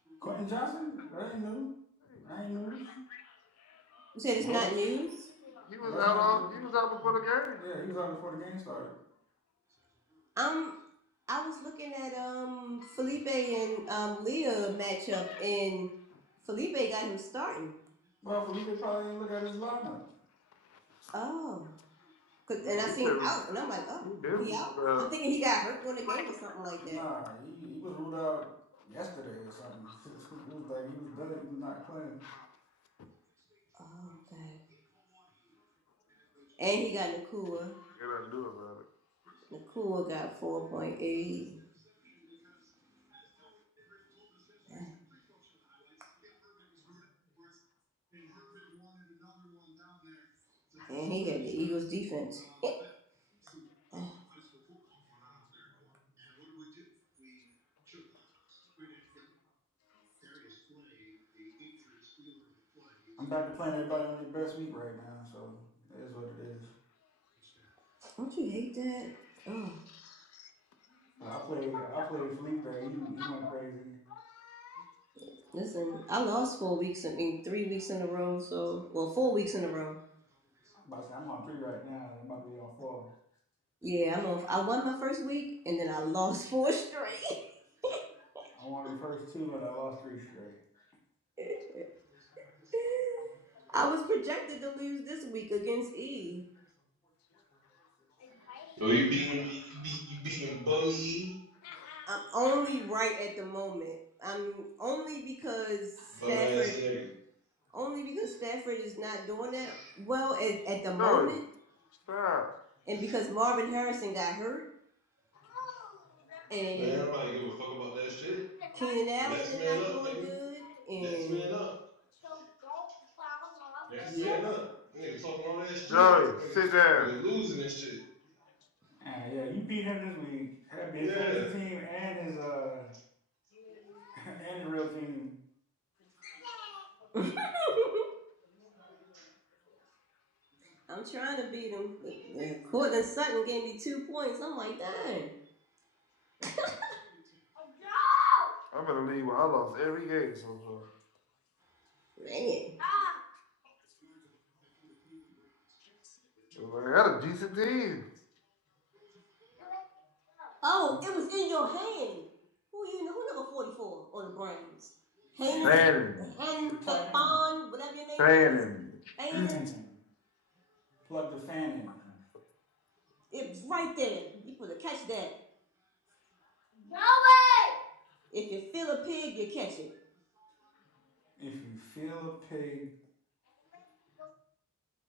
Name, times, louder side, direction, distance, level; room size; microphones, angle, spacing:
voice 1, 0.2-1.7 2.1-2.9 4.4-5.0 5.8-6.6 7.6-8.9 18.2-20.0 26.8-28.5 28.8-32.2 55.3-55.7 56.5-56.6 63.2-66.7 70.9-74.0 80.7-83.1 88.6-90.5 92.3-92.5 96.5-96.6 101.7-101.8 129.0-132.9 134.1-135.3 165.5-165.8 166.6-167.3 169.4-169.9 171.1-172.0 181.4-182.9, equal, 15° left, 0.8 m, -39 dB
voice 2, 4.2-5.1 10.4-10.7 11.3-15.9 16.5-17.7 21.1-21.7 22.5-24.1 24.4-27.0 33.8-34.6 36.4-37.8 39.5-41.6 43.1-43.2 44.2-44.3 44.7-44.9 46.9-47.0 47.4-47.5 48.1-50.2 50.7-52.9 53.5-53.6 53.9-54.5 55.2-55.7 56.2-56.9 57.2-57.4 57.9-58.0 58.5-59.0 60.2-61.8 62.0-62.4 62.8-63.2 68.0-69.1 69.5-69.8 71.2-71.3 75.2-80.0 83.8-87.5 87.8-88.0 88.3-88.5 91.4-91.8 92.4-92.5 92.7-93.3 93.7-96.5 102.1-105.9 106.3-106.8 107.7-111.4 112.9-114.6 116.5-117.0 118.8-121.5 124.0-124.5 137.1-138.1 140.9-145.3 146.4-147.0 152.2-152.7 155.1-155.2 156.5-156.9 160.6-162.2 162.7-164.9 165.3-165.8 166.4-168.4 169.2-169.6 173.3-175.3 178.3-179.9, right 1 dB, 15° right, 0.3 m, -35 dB
voice 3, 5.7-7.6 15.1-15.4 22.6-23.3 24.0-25.1 26.1-26.2 32.2-32.3 38.0-38.7 73.2-73.5 74.7-74.8 98.5-98.7 101.6-102.1 111.0-111.3 112.1-112.5 115.5-115.9 116.3-116.4 118.6-118.9 122.2-122.4 122.6-122.9 123.2-124.4 125.9-127.1 133.7-133.8 134.1-134.2 136.2-136.8 147.6-150.8 152.8-153.2 156.6-158.0 159.6-159.8 160.4-160.5 165.6-166.3 168.2-168.9 169.3-169.7 176.9-177.8 184.2-184.3, left 5 dB, 70° left, 0.3 m, -28 dB
voice 4, 98.8-101.3 106.2-107.1 109.6-109.9 113.1-113.2 116.7-118.4 119.2-120.3 121.0-121.7 123.9-124.6 124.9-126.6 126.9-128.0 131.0-131.5 138.8-138.9 139.1-139.3 142.1-142.5, right 1 dB, 80° right, 1.2 m, -34 dB
3.3 x 3.2 x 2.2 m
head